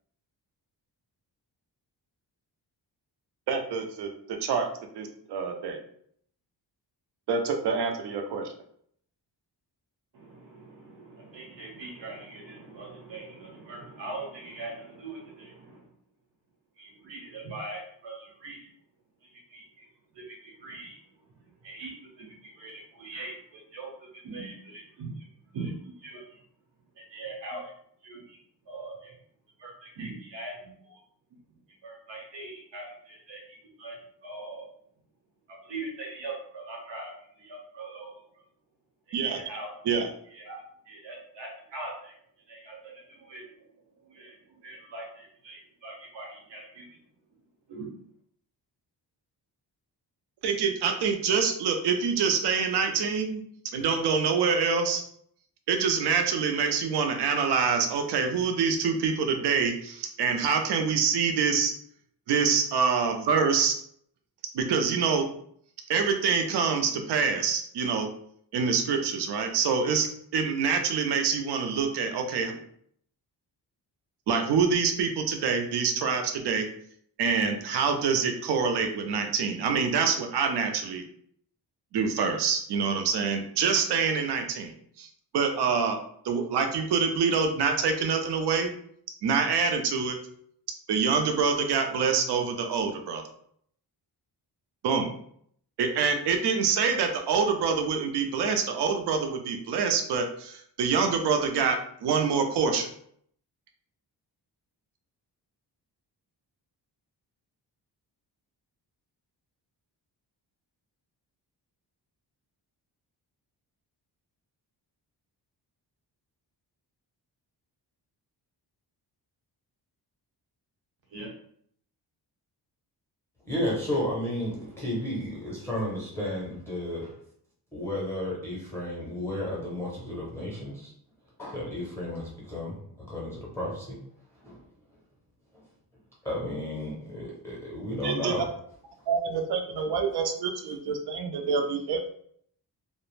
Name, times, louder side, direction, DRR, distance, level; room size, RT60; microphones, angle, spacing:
voice 1, 3.5-4.7 4.9-5.8 7.3-8.5 39.1-39.4 39.9-40.1 50.4-55.0 55.7-61.7 62.3-63.7 64.5-65.3 65.9-68.1 68.5-70.1 70.3-72.6 74.3-76.7 77.2-81.0 81.9-84.7 85.0-85.1 85.3-86.0 86.2-88.7 89.2-90.2 90.9-93.2 94.8-95.1 95.8-102.9 138.0-138.4 139.1-142.1, right 5 dB, 70° right, 5 dB, 0.5 m, -26 dB
voice 2, 10.1-15.9 16.8-18.7 19.3-19.9 20.1-21.0 21.6-25.3 25.5-26.4 27.0-27.7 28.0-28.4 28.7-29.2 29.6-31.0 31.8-34.7 35.5-38.1 39.1-39.7 40.3-42.2 42.5-43.6 44.0-47.0 47.7-47.9 121.1-121.3 124.5-124.9, right 2 dB, 90° right, -1 dB, 1.0 m, -42 dB
voice 3, 123.4-127.2 127.7-130.9 131.4-132.8 133.1-134.0 134.3-134.6 135.5-135.7 136.2-138.5, left 1 dB, 5° left, -5 dB, 0.6 m, -33 dB
2.3 x 2.1 x 3.1 m, 0.65 s
wide cardioid pair, 165°, 42 cm